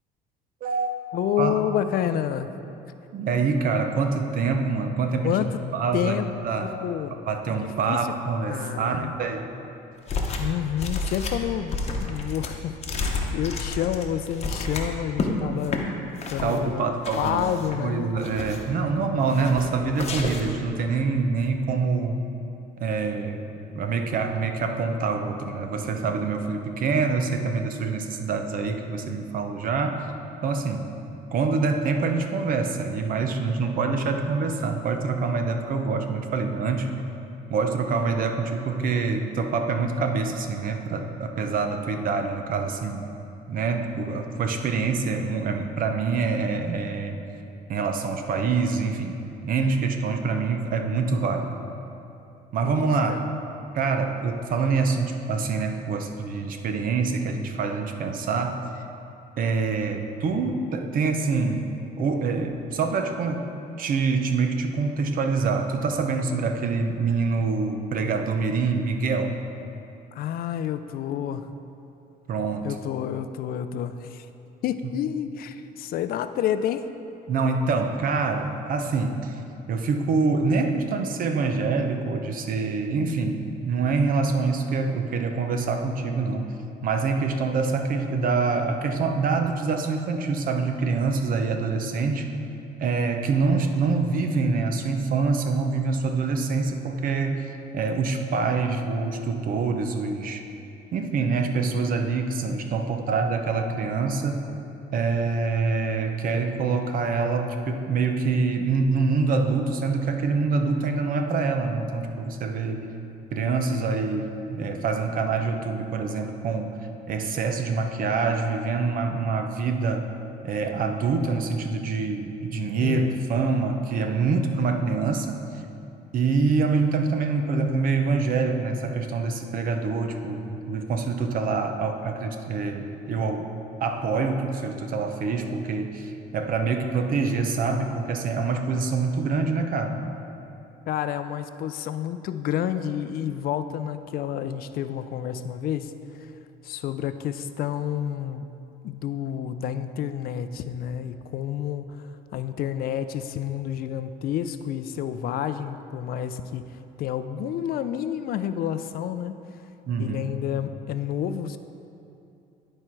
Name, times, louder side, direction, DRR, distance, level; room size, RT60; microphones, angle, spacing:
voice 1, 0.6-0.9 1.4-1.6 3.1-5.4 5.7-6.2 6.4-6.7 7.2-9.5 16.4-22.2 22.8-23.4 23.7-30.1 30.4-30.9 31.3-36.9 37.5-43.1 43.5-47.2 47.7-51.6 52.5-53.3 53.7-58.8 59.4-61.7 62.0-63.5 63.8-69.4 72.3-72.7 77.3-79.4 79.7-86.5 86.8-92.3 92.8-100.4 100.9-104.5 104.9-112.9 113.3-116.8 117.1-120.1 120.4-125.4 126.1-133.5 133.8-140.0 159.8-160.3, right 4 dB, 55° right, 6 dB, 0.7 m, -25 dB
voice 2, 1.1-2.5 5.2-5.5 5.9-6.3 6.6-7.2 7.5-7.6 7.9-8.0 8.5-9.1 10.4-15.8 16.3-16.8 17.2-18.2 52.6-53.2 70.1-71.5 72.6-74.3 74.6-76.9 122.8-123.3 140.9-146.3 146.6-148.5 148.8-159.3 160.0-161.6, left 10 dB, 60° left, 11 dB, 0.4 m, -29 dB
sound 1, 10.1-10.5 10.8-15.3 15.6-15.8 16.2-16.6 17.0-17.8 18.2-18.8 19.3-19.7 20.0-20.6, left 3 dB, 40° left, 0.9 m, -30 dB
11.0 x 4.4 x 4.6 m, 2.7 s
cardioid pair, 110°, 17 cm